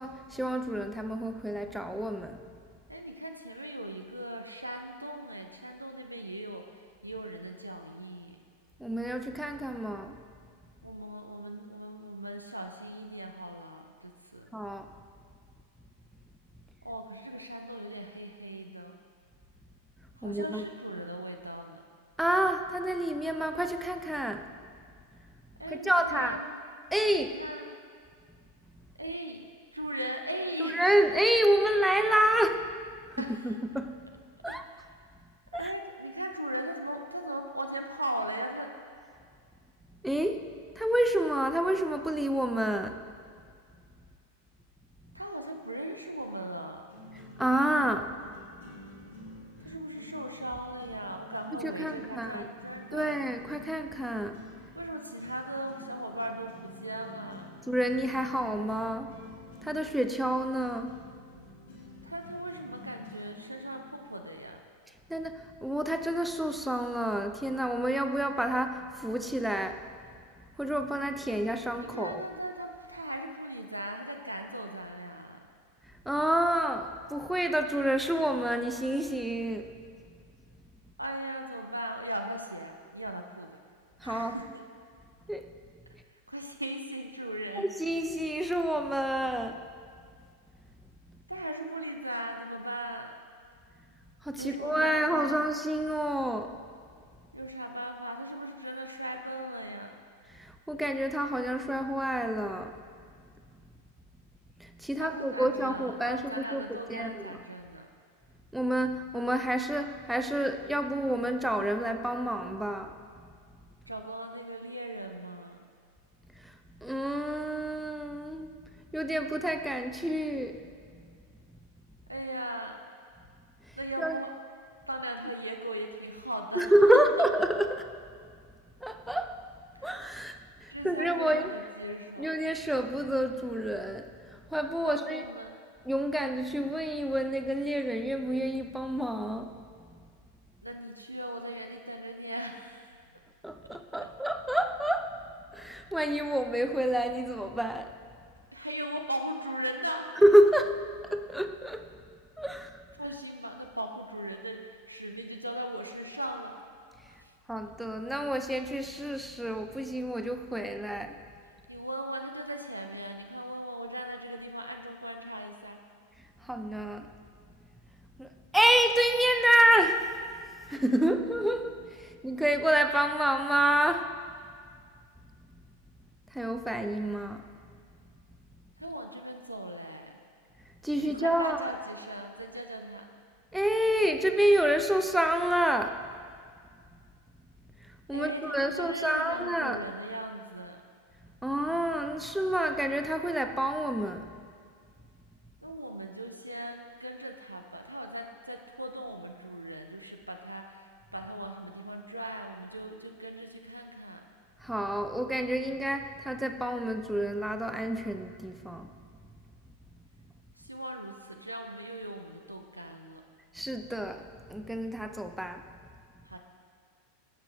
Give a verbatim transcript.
希望主人他们会回来找我们。哎，你看前面有一个山洞，哎，山洞那边也有也有人的脚印。我们要去看看吗？我们我们我们我们小心一点好了，这次。好，哦，可是这个山洞有点黑黑的，好像我们要是主人的味道呢。啊，他在里面吗？快去看看，快哎，叫他！哎，你看，哎，主人，哎，主人，哎，我们来啦！哎，你看主人他怎么他怎么往前跑了呀？他诶，他为什么？他为什么不理我们他好像不认识我们了，啊？他是不是受伤了呀？我们赶快去看围着他看，看看。对，快看看，为什么其他的小伙伴都不见了？主人你还好吗？他的雪橇呢？他他为什么感觉身上破破的呀？那那，哦，他真的受伤了！天呐，我们要不要把他扶起来，或者我帮他舔一下伤口？他他他他还是不理咱，他在赶走咱俩。啊，不会的，主人是我们，你醒醒。哎呀，怎么办？我咬他血，你咬他肚子，好，快醒醒，主人！星星是我们，他还是不理咱，怎么办？好奇怪，好伤心哦。有啥办法？他是不是真的摔笨了呀？我感觉他好像摔坏了，其他狗狗小伙伴是不是不咱俩的都见了？很残忍呢。我们我们还是还是要不我们找人来帮忙吧？找到了那个猎人吗？嗯，有点不太敢去。哎呀，那要不当两条野狗也挺好的，日子可是我也快乐结束。有点舍不得主人，还不我是那我们勇敢的去问一问那个猎人愿不愿意帮忙。那你去啊，我在原地等着你啊。万一我没回来，你怎么办？还有我保护主人的，放心吧，那保护主人的使命就交在我身上了。好的，那我先去试试，我不行我就回来。你问问，他就在前面，你快问问，我站在这个地方暗中观察一下。好呢。哎，对面的，你可以过来帮忙吗？他有反应吗？他往这边走嘞，继续叫。你快再叫几声，再叫叫他。哎，这边有人受伤了，我们主哎，人受他有点像主伤了。人的样子。哦，是吗？感觉他会来帮我们。那我们就先跟着他吧，他好像在拖动我们主人，就是把他把他往什么地方拽，我们就就跟着去看看。好，我感觉应该他在帮我们主人拉到安全的地方。希望如此，这样我们又有我们的豆干了。是的，我跟着他走吧。好，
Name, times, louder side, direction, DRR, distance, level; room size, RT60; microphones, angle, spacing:
voice 1, 0.0-2.4 8.8-10.2 14.5-14.9 20.2-20.6 22.2-24.5 25.7-26.4 26.9-27.4 30.6-32.7 33.1-34.0 34.4-34.7 35.5-35.7 40.0-40.5 40.8-43.0 47.4-48.2 51.6-52.5 52.9-54.4 57.7-59.1 59.6-61.0 65.1-69.8 70.6-72.2 76.1-79.7 84.0-84.4 85.3-85.4 87.6-89.7 94.2-96.6 100.3-102.8 104.6-107.4 108.5-113.0 116.4-118.5 118.9-120.6 124.0-124.2 126.6-127.9 128.8-129.4 129.8-131.5 132.2-135.2 135.9-139.5 143.4-145.2 145.5-147.9 150.2-150.8 151.0-151.9 152.4-152.8 157.5-161.2 166.4-167.1 168.2-170.2 170.7-174.2 176.3-177.4 180.8-181.6 183.5-186.0 187.9-189.8 191.4-194.3 204.6-208.9 213.5-215.6, right 1 dB, ahead, 7 dB, 0.4 m, -28 dB
voice 2, 2.9-8.4 10.8-14.5 16.8-18.9 20.2-21.8 25.6-26.6 27.2-27.8 29.0-29.5 29.7-30.9 33.2-33.6 34.5-34.8 35.6-38.7 45.1-46.9 49.6-53.2 54.7-57.5 62.0-64.6 71.8-75.4 81.0-83.6 84.0-84.6 86.3-87.6 91.3-93.1 94.4-95.4 97.3-100.0 105.0-107.9 113.9-115.7 122.1-122.8 123.8-124.3 124.9-126.7 127.2-127.3 129.7-129.9 130.7-132.3 134.8-135.6 140.6-143.0 148.5-150.1 153.0-156.5 157.1-157.3 161.7-165.8 178.8-180.1 180.9-183.0 188.1-190.8 195.6-204.2 210.6-213.2 216.2-216.4, right 1 dB, 85° right, 5 dB, 0.4 m, -38 dB
sound 1, 45.5-64.3, left 1 dB, 65° left, 1.6 m, -50 dB
13.0 x 6.8 x 2.3 m, 2.2 s
figure-of-eight pair, 90°, 0 cm